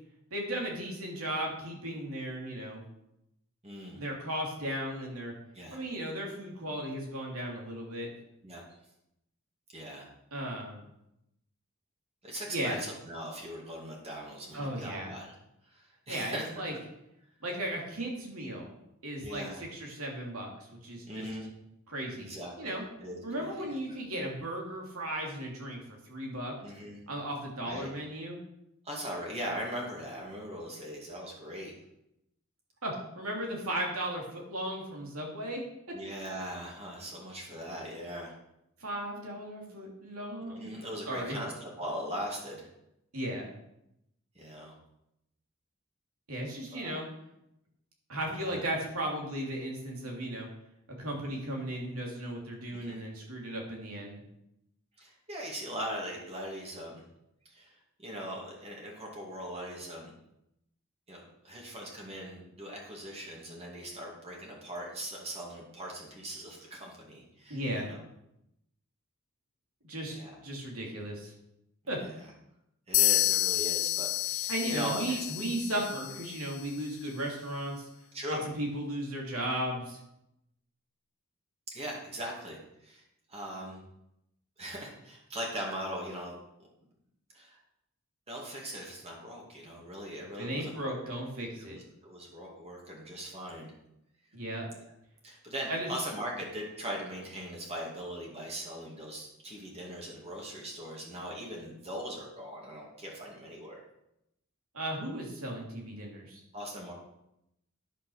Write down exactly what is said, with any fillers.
they've done a decent job keeping their, you know, Mm. their costs down and their I Yeah. mean, you know, their food quality has gone down a little bit. Yep. Yeah. Um It's Yeah. expensive now if you were to go to McDonald's, let me Oh, be yeah. honest. Yeah, it's like like a a kid's meal is like Yeah. six or seven bucks, which is just Mhm. crazy. You Exactly. know, It is remember when crazy. you could get a burger, fries, and a drink for three bucks Mhm. o off the dollar Right. menu? That's alright yeah, I remember that, I remember those days, that was great. Remember the five dollar footlong from Subway? Yeah, huh, so much for that, yeah. five dollar footlong. Mhm, it was a great Sorry. concept while it lasted. Yeah. You know? Yeah, it's just, you But know I feel like Yeah. that's probably the instance of, you know, a company coming in who doesn't know what they're doing and Mhm. then screwed it up in the end. Yeah, you see a lot of the a lot of these, um, you know, in in the corporate world, a lot of these, um, you know, hedge funds come in, do acquisitions, and then they start breaking apart and s selling the parts and pieces of the company, you Yeah. know? Just Yeah. just ridiculous. Yeah. It is, it really is, but, And, you you know, know, we it's we suffer 'cause, you know, we lose good restaurants, True. lots of people lose their jobs. Yeah, exactly. Um, it's like that motto, you know "Don't fix it if it's not broke," you know? Really it If really it ain't wasn't broke, broken. don't fix It it. was it was ro working just fine. Yep. But then, That is Plaza Market did try to maintain its viability by selling those T V dinners in the grocery stores, and now even those are gone, I don't can't find them anywhere. Uh, who is selling TV dinners? Plaza Mar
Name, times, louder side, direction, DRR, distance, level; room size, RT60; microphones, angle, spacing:
voice 1, 0.3-2.8 4.0-5.3 5.7-8.1 10.3-10.8 12.5-12.8 14.5-15.1 16.1-16.7 17.4-18.7 19.0-19.4 19.7-21.2 21.9-22.3 22.6-22.8 23.2-26.5 27.1-28.4 32.8-35.6 38.8-40.7 41.1-41.3 43.1-43.5 46.3-47.0 48.1-50.5 51.0-54.2 67.5-67.9 69.8-70.2 70.4-71.3 71.9-72.0 74.5-77.9 78.3-80.0 90.4-91.8 94.3-94.7 95.7-95.9 104.7-106.4, right 1 dB, 85° right, -1 dB, 3.1 m, -36 dB
voice 2, 3.6-4.0 5.5-5.8 8.4-8.6 9.7-10.1 12.2-15.3 15.6-16.5 19.2-19.6 21.0-21.5 22.2-24.0 26.6-27.0 27.6-27.9 28.8-31.7 35.9-38.4 40.4-42.7 44.3-44.8 46.7-46.9 48.3-48.6 52.8-53.0 55.0-57.0 57.5-60.1 61.1-68.0 70.1-70.4 72.9-75.0 78.1-78.4 81.7-83.0 83.3-83.8 84.6-86.4 87.3-87.6 88.3-91.2 91.6-93.7 95.2-103.8 106.5-106.9, equal, 30° right, -2 dB, 2.2 m, -40 dB
sound 1, 72.9-76.7, left 19 dB, 75° left, 0.4 m, -29 dB
10.0 x 6.3 x 6.4 m, 0.83 s
head